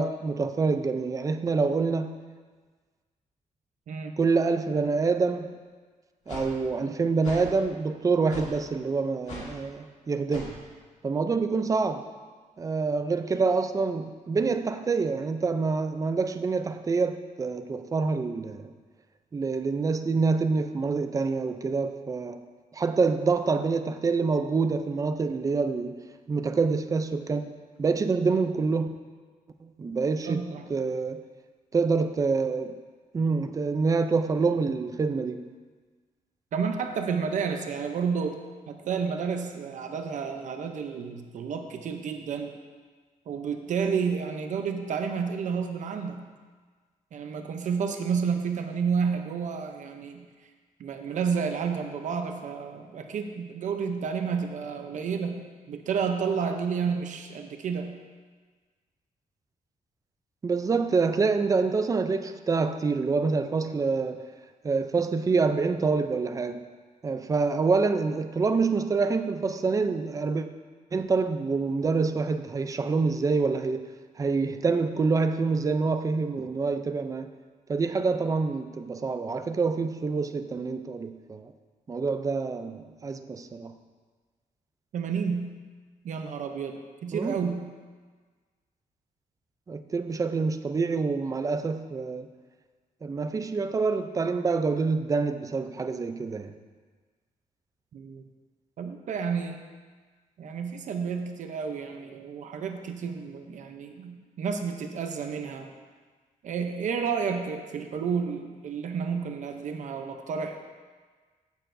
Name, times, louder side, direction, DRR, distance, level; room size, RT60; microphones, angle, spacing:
voice 1, 0.0-2.2 4.2-5.5 6.3-10.6 11.0-12.1 12.6-18.7 19.3-22.4 22.7-26.0 26.3-27.5 27.8-28.9 29.6-30.4 30.7-31.2 31.7-32.8 33.1-35.4 60.4-64.2 64.6-66.6 67.0-70.5 70.9-73.9 74.2-77.3 77.7-81.5 81.9-83.7 87.1-87.5 89.7-92.3 93.0-96.5, right 4 dB, 25° right, 8 dB, 0.4 m, -26 dB
voice 2, 3.9-4.2 30.2-30.7 36.5-38.4 38.7-42.6 43.3-46.3 47.1-50.3 50.8-58.0 84.9-85.5 86.0-87.7 97.9-98.2 98.8-99.6 100.4-105.7 106.4-110.6, right 6 dB, 65° right, 5 dB, 0.7 m, -30 dB
sound 1, 6.3-6.5 7.2-7.5 8.3-8.5 9.3-9.5 10.3-10.5, left 2 dB, 60° left, 2.2 m, -39 dB
15.0 x 6.7 x 2.6 m, 1.5 s
wide cardioid pair, 160°, 14 cm